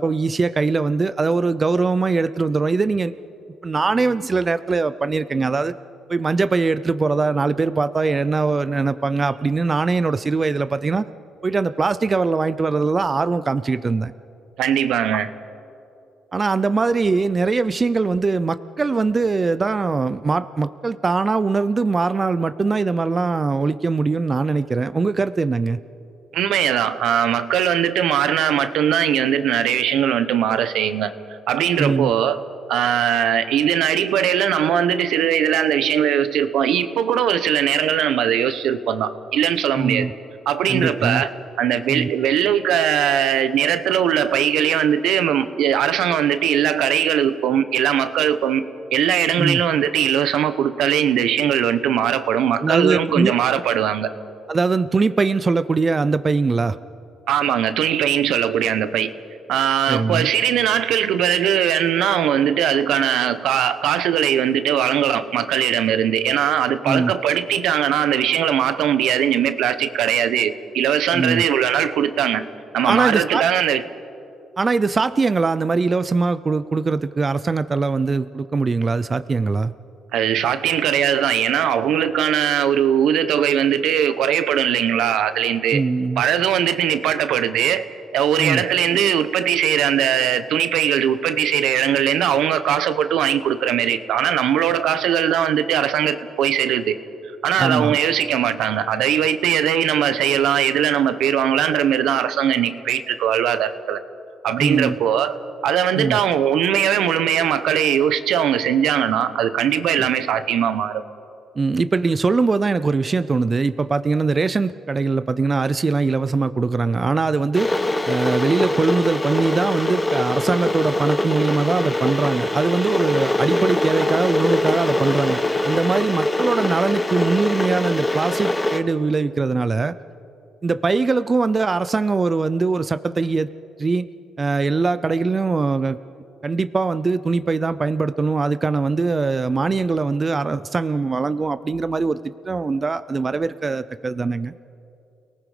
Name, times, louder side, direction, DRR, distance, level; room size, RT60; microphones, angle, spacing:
voice 1, 0.0-3.1 3.6-5.7 6.1-11.1 11.4-14.1 16.3-25.8 31.8-32.1 39.8-40.1 40.7-41.2 41.9-42.1 49.4-49.6 52.6-53.3 54.5-56.8 59.9-60.3 66.8-67.1 71.1-71.4 72.8-73.4 74.6-79.7 85.7-86.2 88.4-88.6 97.6-98.0 104.6-105.0 105.9-106.2 110.0-110.1 111.6-117.7 118.1-129.9 130.6-133.5 133.8-134.1 134.4-136.0 136.4-144.7, right 4 dB, 30° right, 13 dB, 0.6 m, -21 dB
voice 2, 14.6-15.3 26.3-31.1 31.5-32.4 32.7-40.1 40.5-48.6 48.9-54.1 57.3-59.1 59.5-72.4 72.7-73.8 80.1-85.8 86.2-87.8 88.1-97.0 97.4-104.0 104.4-105.4 105.6-111.0, right 9 dB, 80° right, 11 dB, 1.0 m, -20 dB
Water / Boiling, 117.5-128.8, left 2 dB, 15° left, 1.5 m, -23 dB
29.0 x 19.0 x 5.1 m, 2.7 s
cardioid pair, 90°, 0 cm